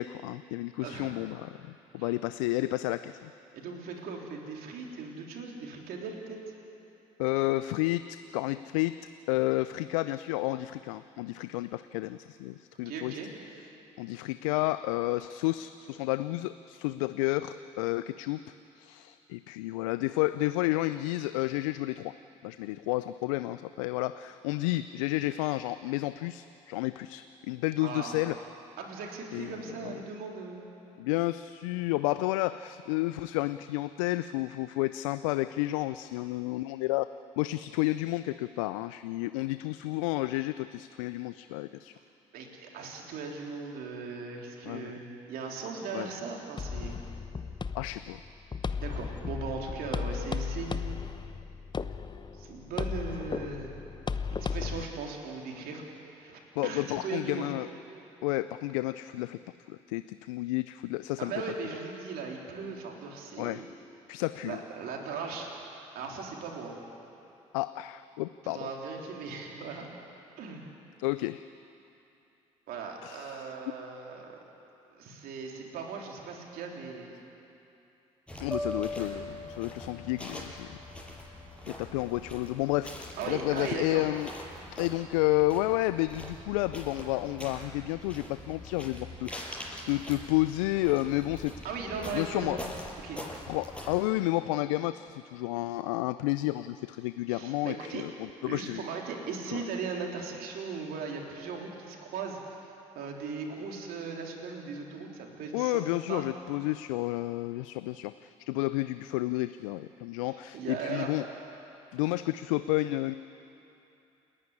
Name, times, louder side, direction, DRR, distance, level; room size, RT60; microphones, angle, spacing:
voice 1, 0.0-3.3 7.2-9.0 9.3-13.2 14.0-18.4 18.8-22.1 22.4-28.4 29.3-29.9 31.0-37.1 37.4-41.9 44.7-45.0 45.9-46.1 47.7-48.2 54.5-54.6 56.6-57.7 58.2-59.4 59.7-61.3 63.4-63.7 64.1-64.6 67.5-68.7 71.0-71.4 73.0-73.5 78.4-80.7 81.6-84.3 84.7-89.3 89.9-91.5 92.1-92.6 93.5-98.8 99.5-99.6 105.5-111.2 111.9-113.2, left 18 dB, 80° left, 14 dB, 0.4 m, -31 dB
voice 2, 0.8-1.1 1.9-2.2 3.5-6.4 12.8-13.3 27.8-28.2 28.8-30.6 42.3-46.9 48.8-51.0 52.4-53.7 54.3-55.8 56.2-57.5 61.2-63.7 64.4-65.5 65.9-66.8 68.4-69.8 70.4-70.7 72.7-74.4 75.0-77.2 78.7-78.9 83.2-84.0 91.6-92.6 93.0-93.2 97.3-98.0 98.4-102.4 102.9-106.2 110.3-111.1, right 5 dB, 65° right, 0 dB, 3.5 m, -38 dB
sound 1, 46.6-54.8, left 5 dB, 25° left, 0.9 m, -35 dB
sound 2, 78.3-94.0, left 1 dB, 5° left, 6.4 m, -44 dB
sound 3, 78.5-81.6, left 1 dB, 10° right, 2.8 m, -40 dB
29.0 x 11.0 x 9.9 m, 2.8 s
hypercardioid pair, 50°, 17 cm